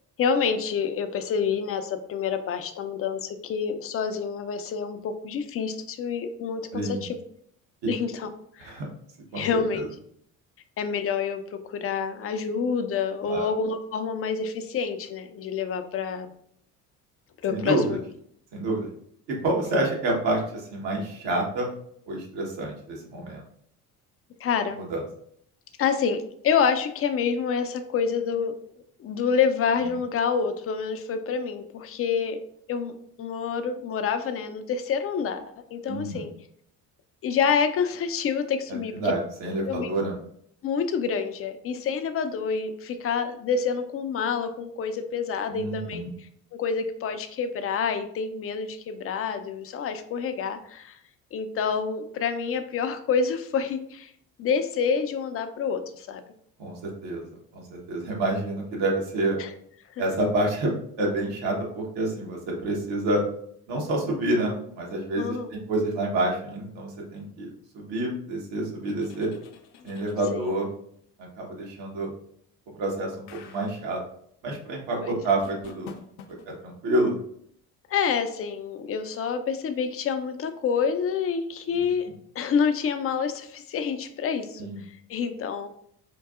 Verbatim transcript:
Realmente, eu percebi nessa primeira parte da mudança que sozinha vai ser um pouco difícil e muito Sim. cansativo. E Então, sim, com certeza. realmente, é melhor eu procurar ajuda ou Claro. alguma forma mais eficiente, né, de levar pra para o Sem próximo dúvidas, dia. sem dúvida. E qual você acha que é a parte, assim, mais chata ou estressante desse momento de Cara, mudança? assim, eu acho que é mesmo essa coisa do do levar de um lugar ao outro, pelo menos foi pra mim, porque eu moro morava, né, no terceiro andar, então assim, Uhum. já é cansativo ter que É subir, porque verdade, sem elevador, realmente é. muito grande, é. E sem elevador e ficar descendo com mala, com coisa pesada e também Uhum. com coisa que pode quebrar e tem medo de quebrar, de, sei lá, escorregar. Então, pra mim a pior coisa foi descer de um andar para o outro, sabe. Com certeza, com certeza. Imagino que deve ser essa parte é é bem chata, porque, assim, você precisa não só subir, né, mas às vezes Aham. tem coisas lá embaixo ainda, então você tem que subir, descer, subir, descer, sem Sim. elevador, acaba deixando o processo um pouco mais chato. Mas para Pois empacotar foi é. tudo foi é tranquilo? É, assim, eu só percebi que tinha muita coisa e que Uhum. não tinha malas suficiente pra isso. Sim. Então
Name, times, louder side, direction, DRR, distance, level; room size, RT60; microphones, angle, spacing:
voice 1, 0.2-7.2 7.9-8.3 8.6-8.7 9.4-9.8 10.8-16.3 17.4-18.0 24.4-24.8 25.8-28.5 29.0-32.4 32.7-32.9 33.2-35.4 35.7-36.3 37.2-38.9 39.7-39.9 40.6-46.3 46.6-51.0 51.3-54.1 54.4-56.2 59.4-59.5 65.2-65.5 69.8-69.9 70.3-70.5 75.0-75.2 77.9-82.1 82.4-85.7, left 6 dB, 30° left, 8 dB, 0.5 m, -27 dB
voice 2, 6.7-7.1 8.6-8.9 9.3-9.9 13.2-13.5 17.5-18.0 18.5-18.9 19.4-21.7 22.1-23.4 24.8-25.0 35.9-36.2 38.9-40.2 45.5-46.1 56.6-59.4 60.0-63.2 63.7-69.3 69.8-70.7 71.2-72.1 72.7-74.0 74.4-75.9 76.6-77.2 81.8-81.9 84.6-84.8, right 1 dB, 65° right, -1 dB, 1.3 m, -28 dB
sound 1, 68.8-70.7 73.3-73.9 75.4-76.6, left 6 dB, 80° left, 0.6 m, -47 dB
4.5 x 2.6 x 2.4 m, 0.67 s
hypercardioid pair, 55°, 48 cm